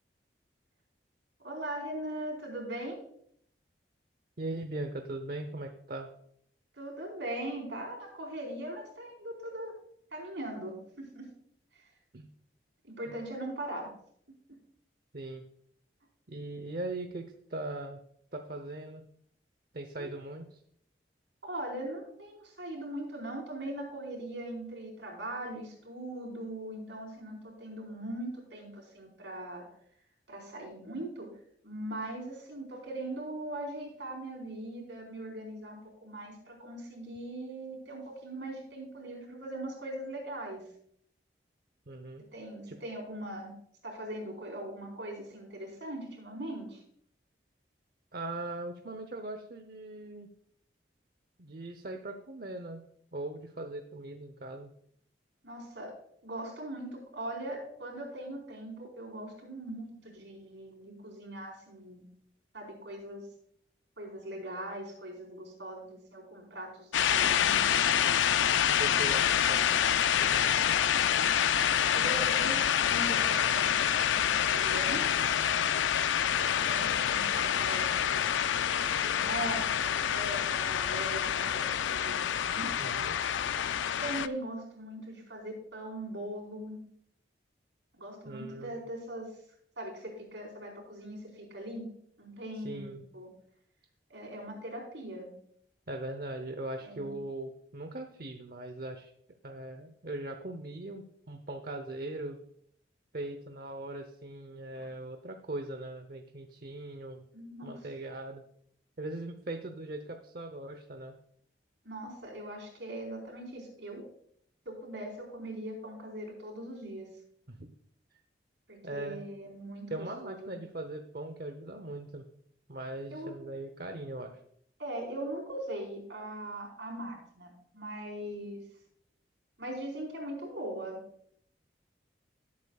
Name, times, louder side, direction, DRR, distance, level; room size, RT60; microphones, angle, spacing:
voice 1, 1.4-3.0 6.8-9.7 10.1-11.3 11.7-11.8 12.8-13.9 20.0-20.1 21.4-29.7 30.3-31.3 31.6-40.6 42.3-43.5 43.8-46.8 55.4-55.9 56.2-62.0 62.5-63.2 64.0-67.9 71.9-73.8 74.1-75.1 76.6-78.2 79.0-82.7 84.0-86.8 88.0-89.3 89.8-91.9 92.2-93.3 94.1-95.3 96.8-97.2 104.8-104.9 107.3-107.7 111.8-114.0 114.7-117.1 118.7-120.6 123.1-123.3 124.8-128.6 129.6-131.0, right 1 dB, 70° right, -1 dB, 4.3 m, -40 dB
voice 2, 4.4-6.1 12.1-12.3 13.1-13.2 15.1-15.4 16.3-18.0 18.3-19.0 19.7-20.6 41.9-42.2 42.7-42.8 48.1-50.3 51.4-52.8 53.1-54.7 68.6-69.8 70.2-70.6 82.8-83.2 88.3-88.8 92.5-93.0 95.9-99.1 99.4-102.4 103.1-107.2 107.6-108.4 109.0-111.1 117.5-117.7 118.8-119.2 119.9-122.2 122.7-124.4, right 2 dB, 50° right, 5 dB, 0.8 m, -40 dB
sound 1, 66.9-84.3, left 9 dB, 80° left, 0.4 m, -27 dB
18.0 x 8.4 x 2.4 m, 0.67 s
head